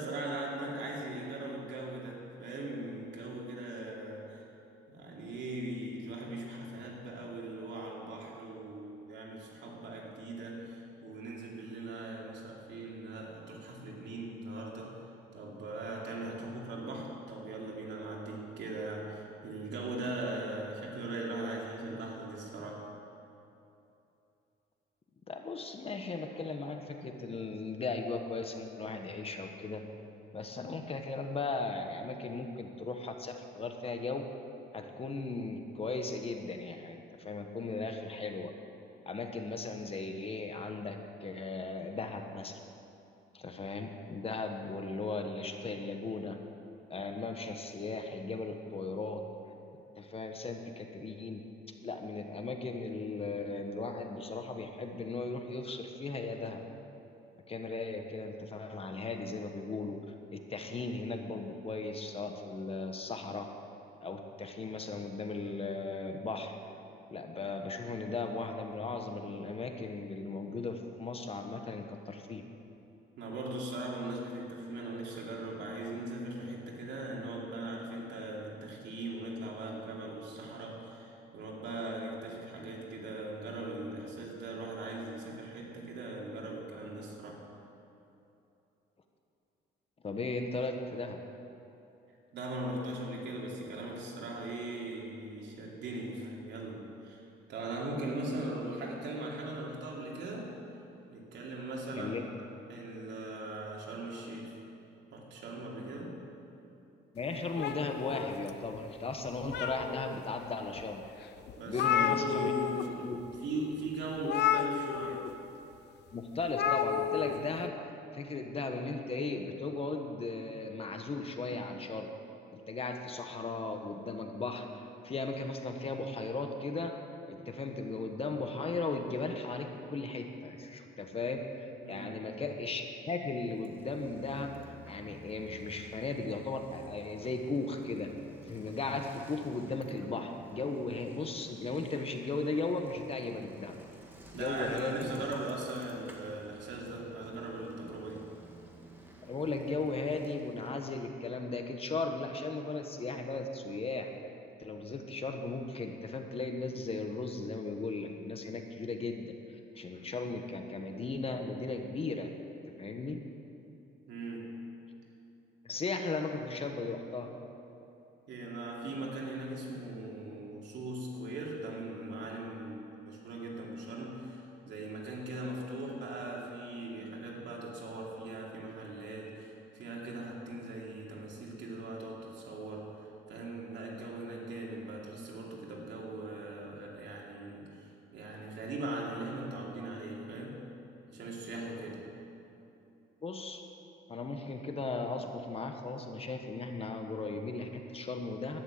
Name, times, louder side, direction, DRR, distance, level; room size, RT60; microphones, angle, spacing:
voice 1, 0.0-4.4 4.9-15.0 15.3-22.9 73.2-87.4 92.3-97.2 97.5-100.5 101.1-102.1 102.7-104.6 105.1-106.2 111.6-113.1 113.4-115.2 131.8-132.2 144.3-148.2 164.1-164.6 168.3-190.6 191.1-192.0, right 2 dB, 75° right, -2 dB, 2.8 m, -40 dB
voice 2, 25.3-29.8 30.3-34.2 34.7-38.5 39.1-42.6 43.3-46.4 46.9-49.2 50.0-51.4 51.8-56.6 57.5-60.0 60.3-63.5 64.0-66.5 67.1-72.4 90.0-91.2 102.0-102.2 107.1-111.0 111.7-112.5 113.0-113.2 116.1-117.7 118.1-122.1 122.5-127.0 127.3-138.1 138.4-143.8 144.3-145.4 149.2-154.1 154.6-162.3 162.8-163.2 165.6-167.3 193.2-193.6 194.1-198.6, left 3 dB, 30° left, 5 dB, 1.2 m, -37 dB
sound 1, 107.6-108.8 109.2-110.1 110.7-110.8 111.2-111.3 111.5-112.9 113.1-113.3 114.2-115.3 116.5-117.3, left 9 dB, 65° left, 0.7 m, -31 dB
Bicycle, 133.4-151.0, right 1 dB, 10° right, 1.6 m, -54 dB
12.0 x 10.0 x 7.4 m, 2.8 s
cardioid pair, 115°, 18 cm